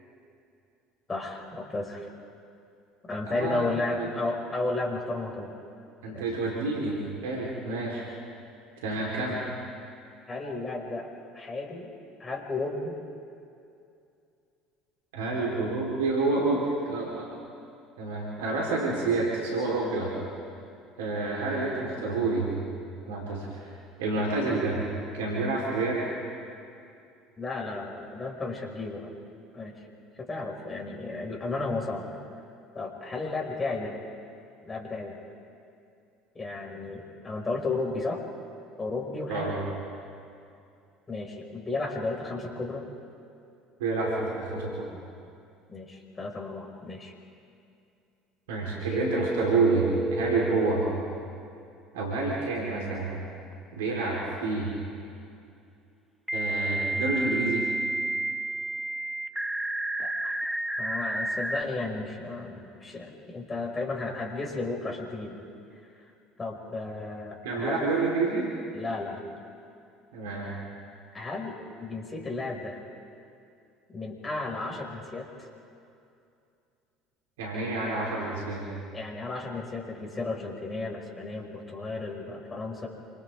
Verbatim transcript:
صح، معتزل. انا متهيألي ده اول لاعب، أو اول لاعب مختار معتزل. انت توديني حلو ماشي. تمام كمل. هل اللاعب ده حالي؟ هل اوروبي؟ هل أوروبي؟ هو أوروبي آه. تمام، أنا بسأل جنسيات بس هو أوروبي أه. آه، هل اللي أنت مختارهولي معتزل؟ المعتزل ده كان بيلعب في الريال؟ لا لا لا، ده انت مش هتجيبه، لا. ماشي، مش هتعرف يعني، الامانه هو صعب. طب هل اللاعب بتاعي ده اللاعب بتاعي ده يعني، او انت قلت اوروبي صح؟ اوروبي وحالي. أه. ماشي، بيلعب في الدوريات الخمسه الكبرى. بيلعب في الخمسة الكبرى. ماشي، ثلاثة من بعض. ماشي. ماشي، اللي أنت مختارهولي هل هو أو هل كان مثلا بيلعب في آه، الدوري الإنجليزي؟ هو صدقني يعني مش مش انت تقريبا ه- هتجس لي بكره عشان تجيبه. طب آه، كان بيلعب في هل الدوري الإنجليزي؟ لا لا لا. تمام. هل جنسية اللاعب ده من أعلى عشر جنسيات؟ يعني إيه على عشر جنسيات؟ يعني أعلى عشر جنسيات: الجنسية الأرجنتينية، الأسبانية، البرتغال، فرنسا.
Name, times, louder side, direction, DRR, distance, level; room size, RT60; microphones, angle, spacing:
voice 1, 1.1-2.1 3.1-5.5 6.1-6.2 10.3-11.1 11.3-11.9 12.2-13.0 27.4-29.1 29.5-29.7 30.2-32.0 32.7-33.9 34.7-35.2 36.3-38.2 38.8-39.5 41.1-42.9 45.7-47.1 48.9-49.0 60.0-60.3 60.8-65.4 66.4-67.8 68.7-69.3 71.1-72.8 73.9-75.5 78.9-82.9, left 3 dB, 25° left, 0 dB, 5.9 m, -33 dB
voice 2, 3.3-3.7 4.0-4.1 6.0-8.0 8.8-9.4 15.1-17.4 18.0-20.1 21.0-22.5 23.1-23.7 24.0-24.8 25.1-26.0 39.3-39.6 43.8-44.9 48.5-50.9 51.9-53.1 53.7-54.7 56.3-57.7 67.4-68.5 70.1-70.5 77.4-78.6, right 3 dB, 75° right, -4 dB, 4.3 m, -28 dB
sound 1, 44.0-44.9 48.9-50.9 53.5-53.6 56.3-61.6, right 1 dB, ahead, 0.8 m, -31 dB
29.0 x 26.0 x 3.9 m, 2.5 s
hypercardioid pair, 65°, 0 cm